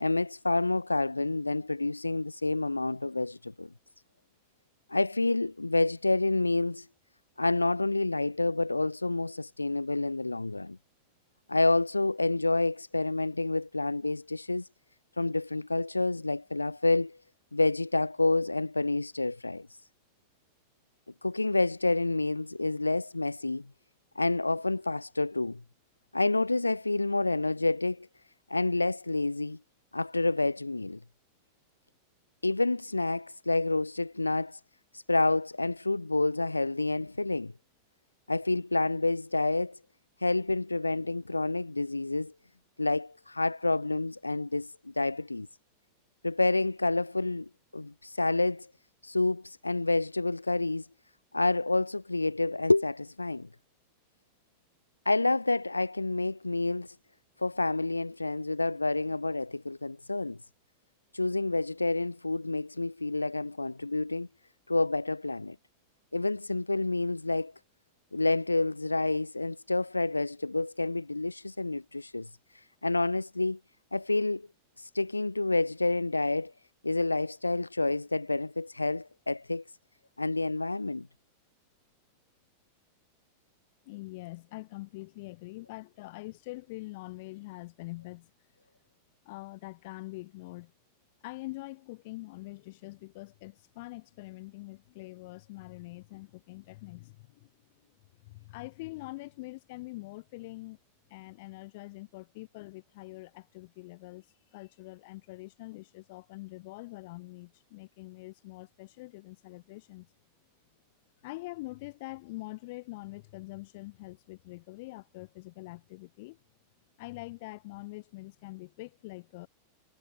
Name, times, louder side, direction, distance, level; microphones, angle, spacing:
voice 1, 0.0-3.7 4.9-6.9 7.4-10.8 11.5-14.7 15.2-17.2 17.5-19.7 21.2-23.6 24.2-25.6 26.1-28.1 28.5-29.6 29.9-31.0 32.4-34.6 34.9-37.5 38.3-39.8 40.2-42.3 42.8-45.5 46.2-48.7 49.0-50.9 51.3-53.5 55.1-57.0 57.4-60.4 61.1-64.3 64.7-65.6 66.1-67.5 68.1-73.6 73.9-74.5 74.8-76.5 76.8-79.6 80.2-81.1, left 2 dB, 85° left, 0.6 m, -28 dB
voice 2, 83.9-88.3 89.2-90.7 91.2-97.5 98.2-100.8 101.1-104.3 104.5-110.1 111.2-116.4 117.0-119.5, left 22 dB, 50° left, 2.0 m, -44 dB
figure-of-eight pair, 90°, 0 cm